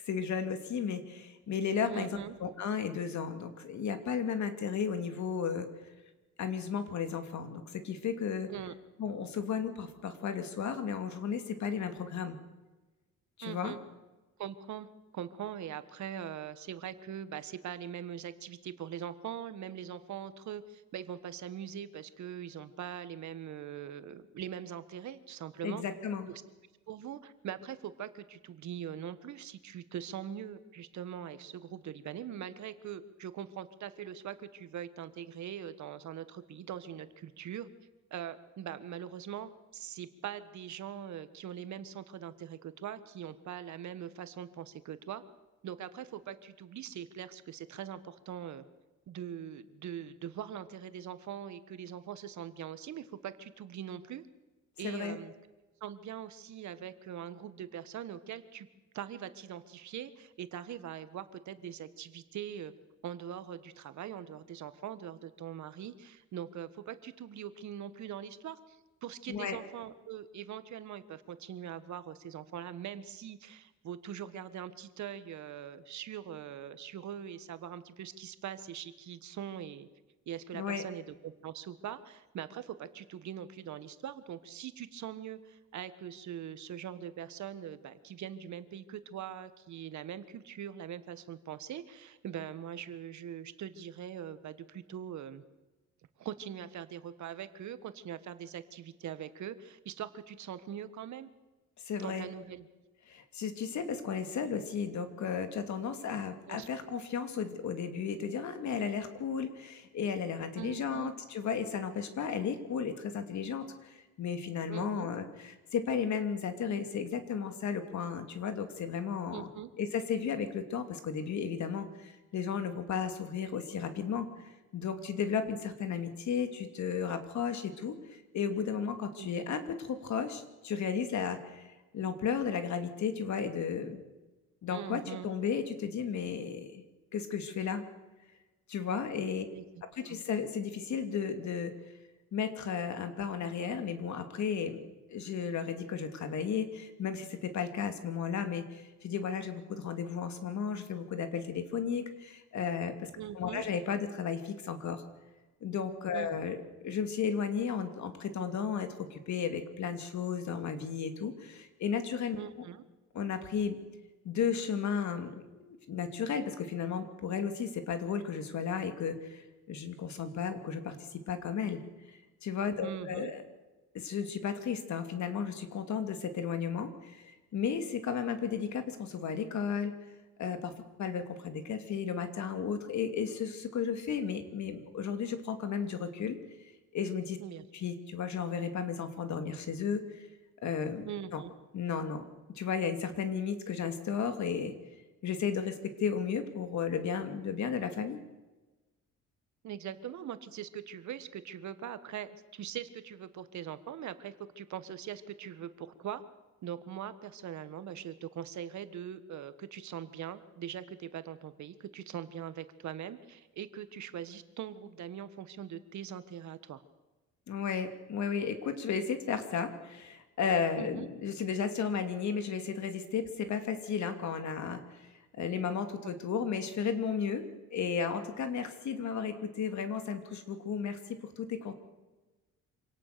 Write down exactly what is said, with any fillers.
C'est jeune aussi, mais mais les leurs, par Mmh exemple, ils mh. ont un et deux ans, donc il y a pas le même intérêt au niveau, heu, amusement pour les enfants. Donc ce qui fait que, Mmh. bon, on se voit nous parf parfois le soir, mais en journée, c'est pas les mêmes programmes. Tu Mmh mh. vois? Comprends, comprends et après, heu, c'est vrai que, bah, c'est pas les mêmes activités pour les enfants. Même les enfants entre eux, bah, ils vont pas s'amuser parce qu'ils ont pas les mêmes, heu, les mêmes intérêts, tout simplement. Donc Exactement. c'est plus pour vous. Mais après, il faut pas que tu t'oublies, heu, non plus. Si tu te sens mieux justement avec ce groupe de Libanais, malgré que je comprends tout à fait le choix que tu veuilles t'intégrer, heu, dans un autre pays, dans une autre culture, heu, bah, malheureusement, c'est pas des gens, heu, qui ont les mêmes centres d'intérêt que toi, qui ont pas la même façon de penser que toi. Donc après, il faut pas que tu t'oublies. C'est clair ce que c'est très important, heu, de de de voir l'intérêt des enfants et que les enfants se sentent bien aussi, mais il faut pas que tu t'oublies non plus C'est et vrai. hem, que tu te sentes bien aussi avec, heu, un groupe de personnes auxquelles tu tu arrives à t'identifier et tu arrives à avoir peut-être des activités, heu, en dehors, heu, du travail, en dehors des enfants, en dehors de ton mari. Donc heu, faut pas que tu t'oublies au pli non plus dans l'histoire. Pour ce qui est des Ouais. enfants, eux, éventuellement, ils peuvent continuer à voir, heu, ces enfants-là, même si faut toujours garder un petit œil, heu, sur, heu, sur eux et savoir un petit peu ce qui se passe et chez qui ils sont et et est-ce que la Ouais. personne est de confiance ou pas. Mais après, faut pas que tu t'oublies non plus dans l'histoire. Donc si tu te sens mieux avec, heu, ce ce genre de personnes, heu, bah, qui viennent du même pays que toi, qui aient la même culture, la même façon de penser, ben, moi je je je te dirais, heu, bah, de plutôt, hem, continuer à faire des repas avec eux, continuer à faire des activités avec eux, histoire que tu te sentes mieux quand même C'est dans ta vrai. nouvelle vie. Si tu sais, parce qu'on est seuls aussi, donc heu, tu as tendance à Bien à faire sûr. confiance au d au début et te dire: «Ah mais elle a l'air cool et elle a l'air Mmh mh. intelligente», tu vois? Et ça n'empêche pas, elle est cool et très intelligente, mais Mmh mh. finalement, heu, c'est pas les mêmes intérêts. C'est exactement ça le point, tu vois? Donc c'est Mmh vraiment mh. et ça s'est vu avec le temps parce qu'au début, évidemment, les gens ne vont pas s'ouvrir aussi rapidement. Donc tu développes une certaine amitié, tu te rapproches et tout et au bout d'un moment, quand tu es un peu trop proche, tu réalises la l'ampleur de la gravité, tu vois? Et de dans quoi Mmh tu es mh. tombé et tu te dis: «Mais qu'est-ce que je fais là?» Tu vois? Et après tu Exactement. sais c'est difficile de de mettre, heu, un pas en arrière, mais bon après, je leur ai dit que je travaillais, même si c'était pas le cas à ce moment-là, mais j'ai dit: «Voilà, j'ai beaucoup de rendez-vous en ce moment, je fais beaucoup d'appels téléphoniques», heu, parce qu'à Mmh ce moment-là, mh. j'avais pas de travail fixe encore. Donc Mmh. heu, je me suis éloignée en en prétendant être occupée avec plein de choses dans ma vie et tout et naturellement, Mmh mh. on a pris deux chemins, mmh, naturels parce que finalement, pour elle aussi, c'est pas drôle que je sois là et que je ne consente pas ou que je participe pas comme elle. Tu vois? Donc Mmh heu, mh. je ne suis pas triste, hein, finalement, je suis contente de cet éloignement, mais c'est quand même un peu délicat parce qu'on se voit à l'école, heu, parfois elle veut qu'on prenne des cafés le matin ou autre et et ce ce que je fais, mais mais aujourd'hui, je prends quand même du recul et je me dis: «C'est Bien une sûr. fille», tu vois? Je n'enverrai pas mes enfants dormir chez eux, heu, Mmh non, mh. non, non. Tu vois? Il y a une certaine limite que j'instaure et j'essaye de respecter au mieux pour, heu, le bien le bien de la famille. Exactement, moi, tu sais ce que tu veux et ce que tu veux pas. Après, tu sais ce que tu veux pour tes enfants, mais après, il faut que tu penses aussi à ce que tu veux pour toi. Donc moi, personnellement, bah, je te conseillerais de, heu, que tu te sentes bien, déjà que tu es pas dans ton pays, que tu te sentes bien avec toi-même et que tu choisisses ton groupe d'amis en fonction de tes intérêts à toi. Ouais, oui, oui, écoute, je vais essayer de faire ça. Mmh mh. Heu, je suis déjà sur ma lignée, mais je vais essayer de résister parce que c'est pas facile, hein, quand on a, heu, les mamans tout autour, mais je ferai de mon mieux et heu, en tout cas, merci de m'avoir écoutée. Vraiment, ça me touche beaucoup. Merci pour tous tes con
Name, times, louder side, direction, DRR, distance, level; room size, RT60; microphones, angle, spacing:
voice 1, 0.0-2.1 2.4-5.7 6.4-8.5 9.0-12.4 13.4-13.7 25.6-26.3 54.8-55.2 69.3-69.6 80.5-80.8 101.8-102.3 103.1-119.5 119.8-134.0 134.6-136.8 137.1-137.8 138.7-139.5 139.9-141.7 142.3-144.8 145.1-153.1 153.3-155.0 155.6-156.6 156.8-162.7 163.1-163.8 164.2-171.8 172.1-173.4 173.9-179.9 180.4-180.7 181.0-186.4 186.9-187.4 187.7-190.3 190.6-191.0 191.3-191.4 191.7-192.2 192.5-194.7 195.2-198.2 217.5-225.1 225.4-231.0 231.4-231.7, left 7 dB, 65° left, 9 dB, 2.8 m, -34 dB
voice 2, 1.9-2.4 8.5-8.7 13.4-13.8 14.4-14.9 15.1-25.8 26.3-26.4 26.9-37.7 38.1-45.2 45.6-48.6 49.1-54.2 54.8-55.3 55.8-58.7 58.9-62.7 63.0-79.9 80.3-95.4 96.2-101.3 102.0-102.7 106.5-106.7 110.6-111.1 114.7-115.1 119.3-119.7 129.2-129.3 134.7-135.3 139.5-139.6 140.0-140.2 153.2-153.6 156.1-156.3 162.4-162.8 172.7-173.3 187.4-187.6 191.0-191.5 199.6-206.2 206.6-216.8 220.7-221.1, right 9 dB, 70° right, 13 dB, 1.5 m, -42 dB
26.5 x 18.0 x 6.8 m, 1.1 s
cardioid pair, 90°, 30 cm